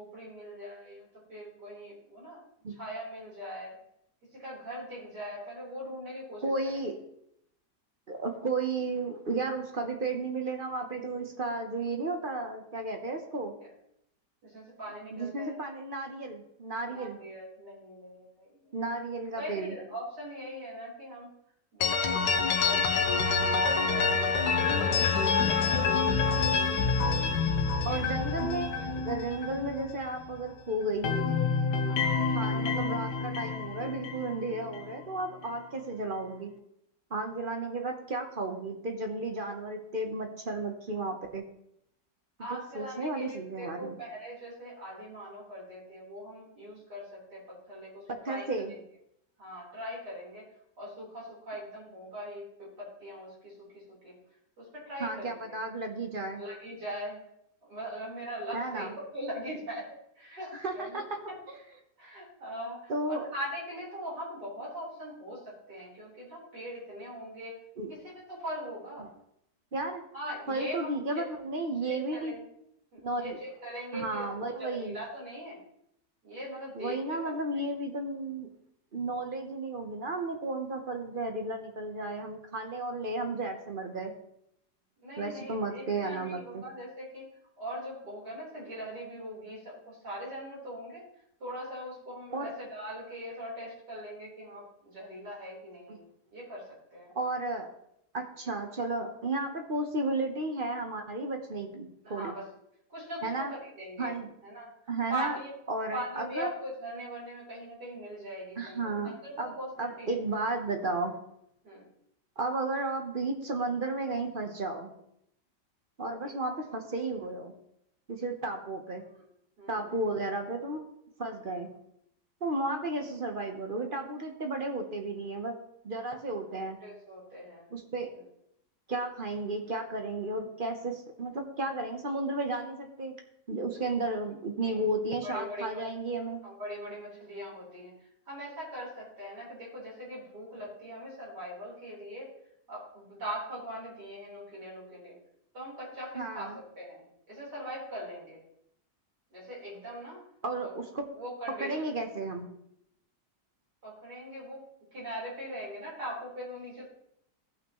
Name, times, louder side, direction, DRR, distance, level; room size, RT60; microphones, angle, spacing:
voice 1, 0.0-2.4 2.8-3.7 4.3-6.8 13.6-13.7 14.4-15.6 16.9-18.7 19.4-21.3 21.7-23.4 23.7-26.9 27.8-28.0 28.5-28.6 31.8-32.2 42.4-48.8 49.4-50.4 50.8-54.1 54.6-55.6 56.3-57.2 57.6-59.9 60.1-61.0 62.0-67.6 67.9-69.1 70.1-71.2 71.8-72.4 72.9-75.6 76.2-77.6 85.0-87.3 87.6-91.0 91.4-96.0 96.3-97.1 102.0-102.4 102.9-104.1 104.4-104.7 105.1-105.5 105.9-110.1 111.6-111.9 116.1-116.3 119.1-119.2 119.6-119.9 126.5-127.7 128.1-128.2 134.6-134.8 135.2-135.8 136.4-142.3 142.7-145.2 145.5-148.4 149.3-150.2 150.6-150.8 151.1-151.9 153.8-154.6 154.9-156.9, equal, 75° right, -6 dB, 4.7 m, -41 dB
voice 2, 6.4-7.0 8.1-13.5 15.1-17.2 18.7-19.7 27.8-31.1 32.3-36.5 37.1-41.4 42.7-44.0 48.1-48.7 55.0-56.4 58.5-58.9 60.5-61.0 62.9-63.3 67.8-67.9 69.7-70.0 70.5-72.3 73.0-73.4 73.9-74.9 76.8-78.5 78.9-84.1 85.2-86.6 92.3-92.5 97.1-97.7 98.1-102.3 103.2-103.5 104.0-104.3 104.9-105.4 105.7-106.5 108.6-111.2 112.4-114.9 116.0-117.5 118.1-119.0 119.7-120.8 121.2-121.7 122.4-125.6 125.8-126.8 127.7-128.1 128.9-133.1 133.5-136.4 146.1-146.6 150.4-151.0 151.6-152.5, right 2 dB, 40° right, 4 dB, 0.9 m, -33 dB
sound 1, 21.8-30.5 30.8-34.9, left 5 dB, 85° left, 1.4 m, -28 dB
16.0 x 5.9 x 3.0 m, 0.76 s
omnidirectional pair, 1.8 m